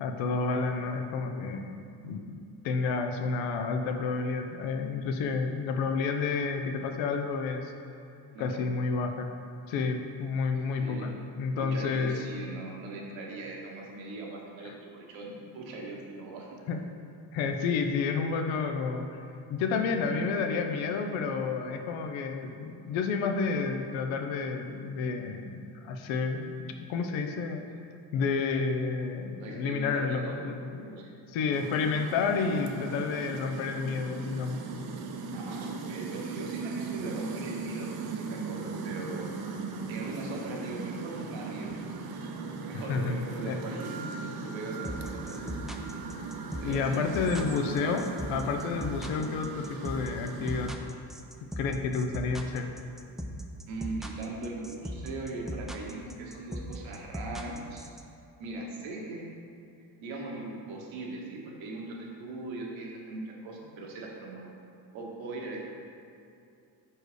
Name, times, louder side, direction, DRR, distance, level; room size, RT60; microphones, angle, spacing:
voice 1, 0.0-1.7 2.0-2.3 2.6-7.7 8.4-9.3 9.7-12.2 14.7-14.8 16.7-16.8 17.3-19.2 19.5-27.6 28.1-30.9 31.3-34.6 42.7-43.6 46.6-50.7 51.6-52.7, left 5 dB, 80° left, 5 dB, 0.7 m, -30 dB
voice 2, 10.8-11.1 11.6-16.5 29.4-30.5 30.8-31.1 35.3-41.8 42.6-45.5 46.6-47.2 53.7-57.8 58.4-59.2 60.0-64.5 64.9-65.7, right 2 dB, 80° right, -2 dB, 1.3 m, -40 dB
sound 1, 31.5-50.7, right 4 dB, 55° right, 0.7 m, -38 dB
sound 2, 44.8-58.0, equal, ahead, 0.3 m, -38 dB
4.9 x 4.4 x 4.9 m, 2.6 s
supercardioid pair, 75°, 45 cm